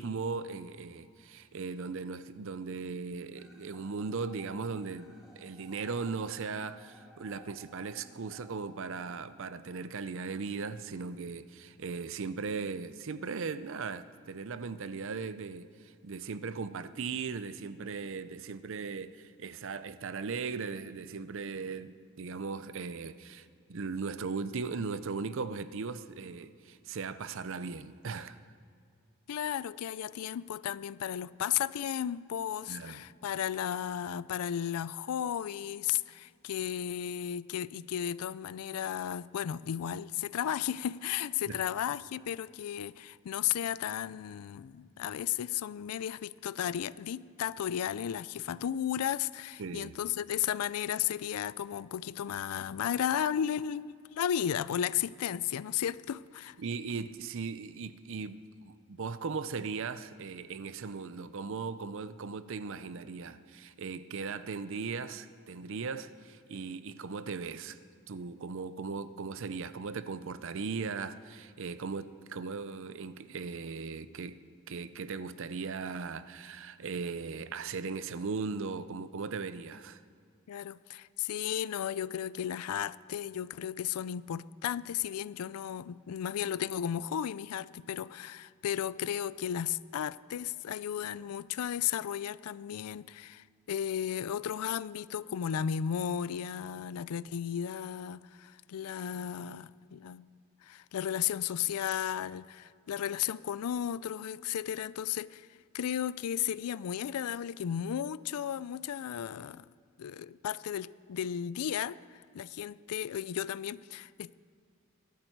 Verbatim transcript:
mismo, en, eh, eh, donde, no es, donde en un mundo, digamos, donde el dinero no sea la principal excusa como para, para tener calidad de vida, sino que eh, siempre, siempre nada, tener la mentalidad de, de, de siempre compartir, de siempre, de siempre estar, estar alegre, de, de siempre, digamos, eh, nuestro, último, nuestro único objetivo eh, sea pasarla bien. Claro, que haya tiempo también para los pasatiempos, para la, para los hobbies, que, que, y que de todas maneras, bueno, igual se trabaje, se trabaje, pero que no sea tan, a veces son medias dictatoria- dictatoriales las jefaturas, y Sí. entonces de esa manera sería como un poquito más, más agradable el- la vida, por la existencia, ¿no es cierto? Y, y, si, y, y vos cómo serías eh, en ese mundo, ¿Cómo, cómo, cómo te imaginarías? Eh, ¿qué edad tendrías, tendrías y, y cómo te ves? Tú, ¿cómo, cómo, cómo serías? ¿Cómo te comportarías? Eh, ¿cómo, cómo, en qué- eh, qué, qué- qué te gustaría eh, hacer en ese mundo? ¿Cómo, cómo te verías? Claro, sí, no, yo creo que las artes, yo creo que son importantes, si bien yo no, más bien lo tengo como hobby mis artes, pero, pero creo que las artes ayudan mucho a desarrollar también eh, otros ámbitos como la memoria, la creatividad, la, la la relación social, la relación con otros, etcétera. Entonces, creo que sería muy agradable que mucho, mucha eh, parte del, del día la gente, y yo también,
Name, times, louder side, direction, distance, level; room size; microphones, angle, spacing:
voice 1, 0.0-28.4 32.7-33.1 41.5-41.6 49.6-49.9 56.6-67.8 68.1-74.4 74.7-80.0, right 4 dB, 60° right, 0.5 m, -38 dB
The Arrival, 3.4-9.3, equal, ahead, 2.6 m, -58 dB
voice 2, 29.3-56.6 80.5-100.3 100.6-105.5 105.7-109.7 110.0-114.4, left 9 dB, 85° left, 0.4 m, -34 dB
22.0 x 12.0 x 4.6 m
head